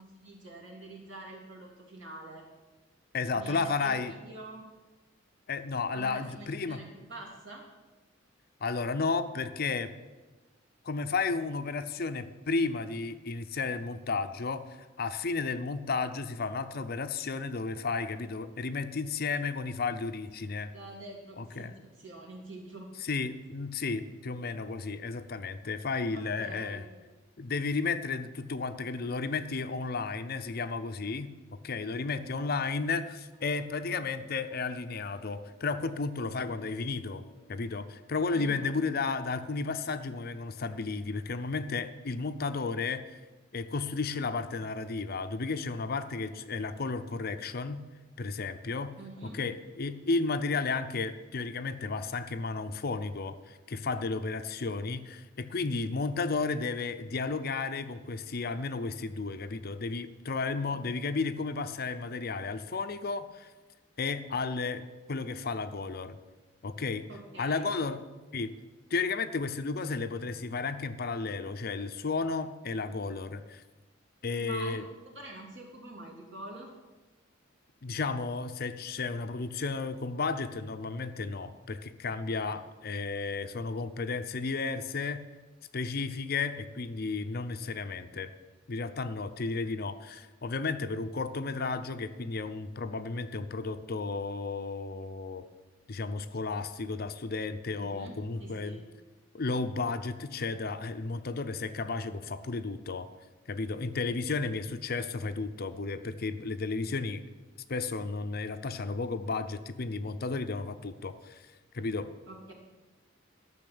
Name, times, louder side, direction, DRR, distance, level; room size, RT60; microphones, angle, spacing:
voice 1, 0.0-2.4 3.3-4.6 5.9-7.6 20.7-22.9 26.1-26.9 38.3-38.7 49.0-49.4 67.1-67.7 74.4-74.8 75.1-76.7 82.2-82.3 82.5-82.7 97.8-98.8 112.3-112.5, right 2 dB, 70° right, -1 dB, 3.1 m, -46 dB
voice 2, 3.1-4.1 5.5-6.8 8.6-9.9 10.8-20.7 21.4-21.7 23.0-26.8 27.4-31.3 31.6-43.2 43.5-47.8 48.2-48.9 49.2-63.5 64.0-66.2 66.6-67.1 67.4-68.0 68.3-68.5 68.9-73.6 74.2-74.8 77.8-85.2 85.7-88.3 88.7-95.4 95.9-98.8 99.3-103.1 103.5-107.2 107.7-111.4 111.7-112.1, left 4 dB, 50° left, 10 dB, 0.6 m, -33 dB
sound 1, 33.3-38.5, right 1 dB, 30° left, 2.0 m, -58 dB
12.5 x 6.2 x 8.6 m, 1.2 s
head